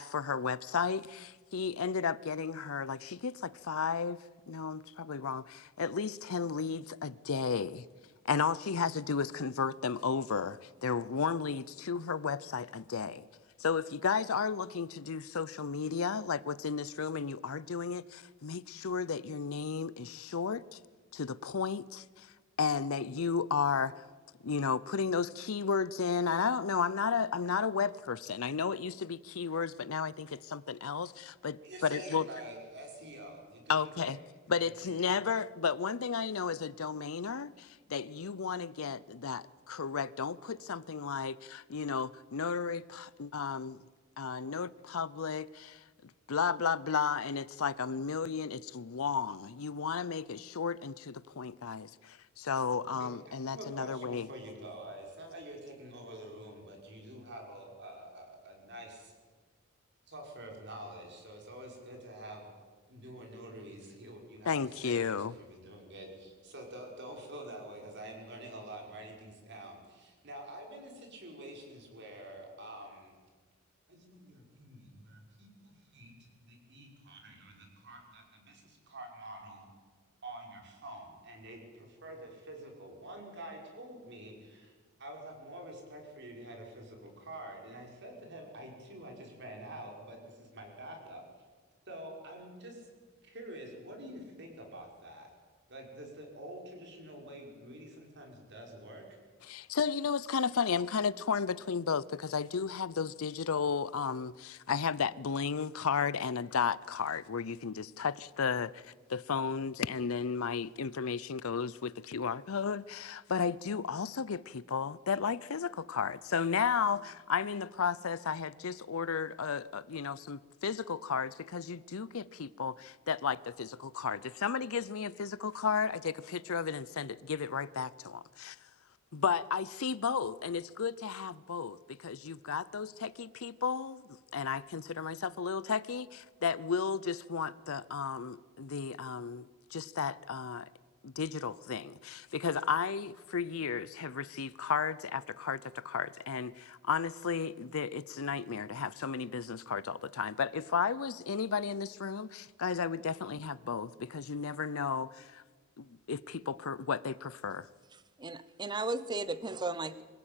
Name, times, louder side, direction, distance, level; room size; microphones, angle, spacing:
voice 1, 0.0-4.2 4.5-7.9 8.2-13.2 13.6-20.8 21.1-22.3 22.6-24.0 24.4-32.3 33.7-34.2 34.5-43.8 44.2-54.3 64.5-65.3 99.5-128.6 129.1-140.7 141.0-155.4 155.8-157.7, left 6 dB, 85° left, 0.6 m, -33 dB
voice 2, 31.6-34.2 34.6-35.0 52.8-59.1 60.1-62.5 62.9-64.6 64.8-73.1 73.9-79.7 80.2-84.7 85.0-91.2 91.9-92.9 93.2-95.3 95.7-99.0, right 1 dB, 55° right, 5.6 m, -47 dB
voice 3, 158.2-160.0, right 2 dB, 20° right, 0.8 m, -35 dB
25.5 x 16.0 x 9.0 m
head